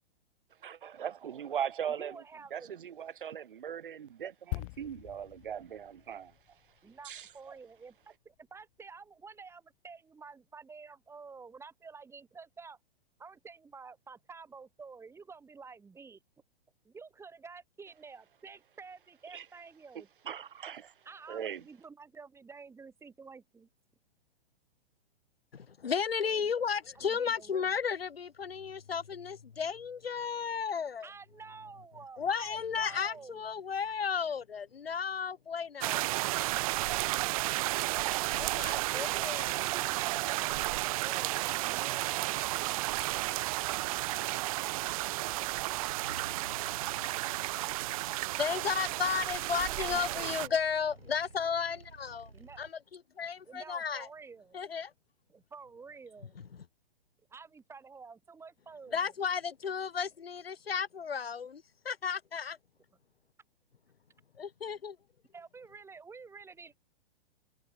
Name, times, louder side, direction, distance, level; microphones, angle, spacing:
voice 1, 0.6-2.2 2.5-6.3 7.0-7.3 19.3-19.4 20.3-20.9 21.3-21.6, right 8 dB, 60° right, 0.9 m, -39 dB
voice 2, 1.9-2.8 6.8-12.8 13.2-16.2 16.8-20.1 21.0-23.7 26.9-27.7 31.0-33.5 38.9-42.4 49.5-50.3 52.3-52.7 53.4-54.6 55.3-56.4 57.3-59.1 65.3-66.8, right 5 dB, 10° right, 3.2 m, -50 dB
sound 1, 4.5-8.2 8.4-8.6, left 30 dB, 35° left, 3.8 m, -44 dB
voice 3, 25.5-31.1 32.2-36.1 38.3-39.5 48.3-52.3 52.6-54.1 54.5-54.9 58.9-62.6 64.4-65.0, left 6 dB, 75° left, 0.7 m, -34 dB
sound 2, 35.8-50.5, right 19 dB, 35° right, 1.7 m, -32 dB
sound 3, 45.9-52.7, right 3 dB, 75° right, 6.5 m, -52 dB
figure-of-eight pair, 115°, 30 cm